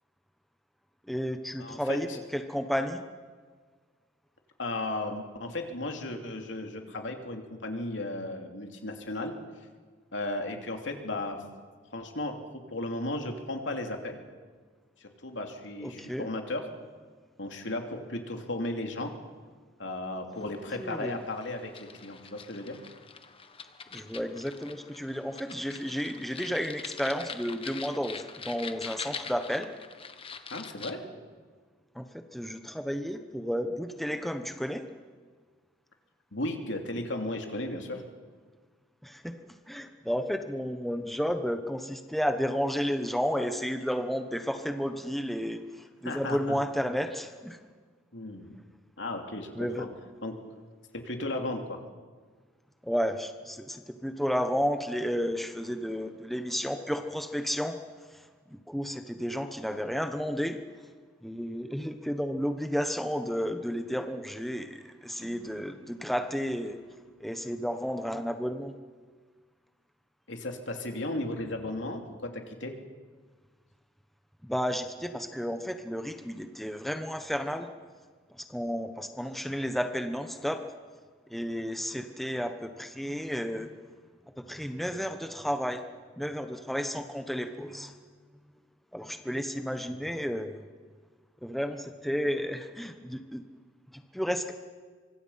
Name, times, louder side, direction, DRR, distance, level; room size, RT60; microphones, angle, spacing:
voice 1, 1.1-3.0 15.8-16.3 20.8-21.2 23.9-29.7 31.9-34.8 39.0-39.4 39.7-47.6 49.6-49.9 52.8-57.8 58.1-60.6 61.2-66.8 67.2-68.7 74.4-77.7 78.3-80.6 81.3-83.7 84.4-85.8 86.2-87.9 88.9-90.6 91.4-93.4 93.9-94.5, equal, ahead, 7 dB, 1.1 m, -32 dB
voice 2, 1.6-2.2 4.6-9.3 10.1-11.4 11.9-12.4 12.7-14.2 15.0-16.7 17.4-19.1 19.8-22.8 30.5-31.0 36.3-38.0 46.0-46.6 48.1-48.5 49.0-49.9 50.2-50.4 50.9-51.8 70.3-72.7 89.9-90.0, left 2 dB, 70° left, 3 dB, 3.0 m, -35 dB
sound 1, 20.3-30.9, left 5 dB, 30° left, 1.2 m, -44 dB
sound 2, 65.2-69.0, left 1 dB, 40° right, 3.7 m, -58 dB
25.5 x 25.0 x 5.8 m, 1.5 s
head